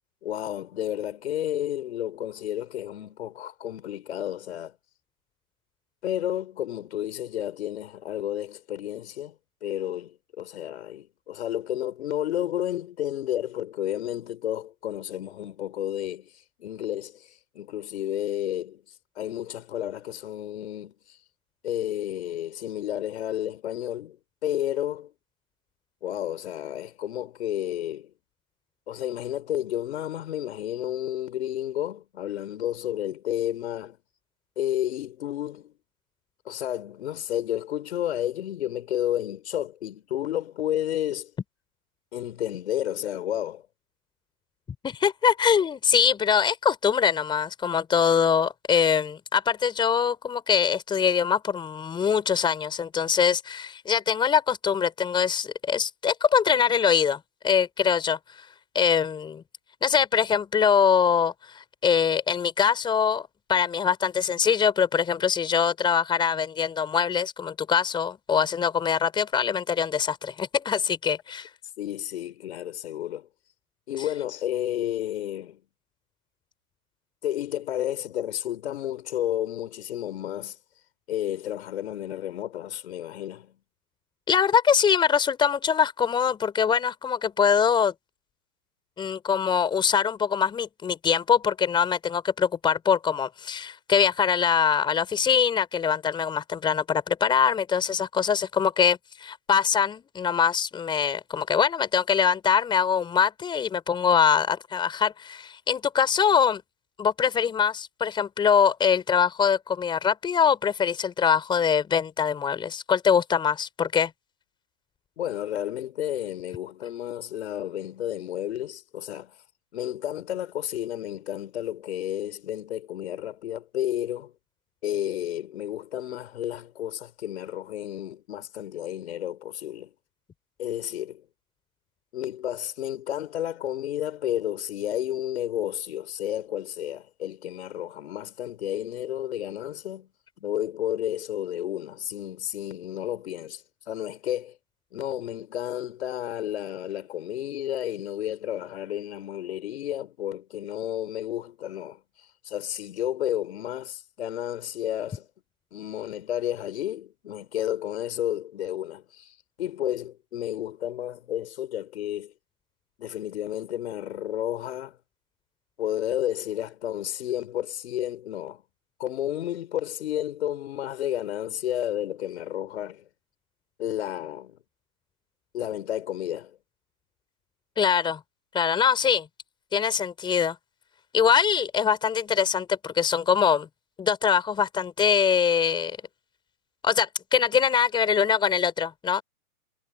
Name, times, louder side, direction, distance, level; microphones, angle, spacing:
voice 1, 0.2-4.8 6.0-9.4 9.6-18.8 19.2-21.2 21.6-25.1 26.0-28.1 28.9-34.0 34.6-35.7 36.5-41.3 42.1-43.7 71.8-73.3 73.9-75.6 77.2-80.6 81.1-83.6 115.2-119.4 119.7-124.3 124.8-129.9 130.6-131.3 132.1-140.1 140.4-144.6 144.9-155.3 155.7-162.3 163.0-165.0 165.8-168.6 169.0-173.1 173.8-174.6 175.5-176.6, left 12 dB, 45° left, 5.2 m, -31 dB
voice 2, 44.8-57.2 57.4-58.2 58.7-59.4 59.8-71.5 84.3-87.9 89.0-106.6 107.0-114.1 177.8-178.2 178.5-179.3 179.7-180.6 181.1-183.7 184.0-186.0 186.8-189.2, left 7 dB, 10° left, 4.7 m, -23 dB
hypercardioid pair, 140°, 44 cm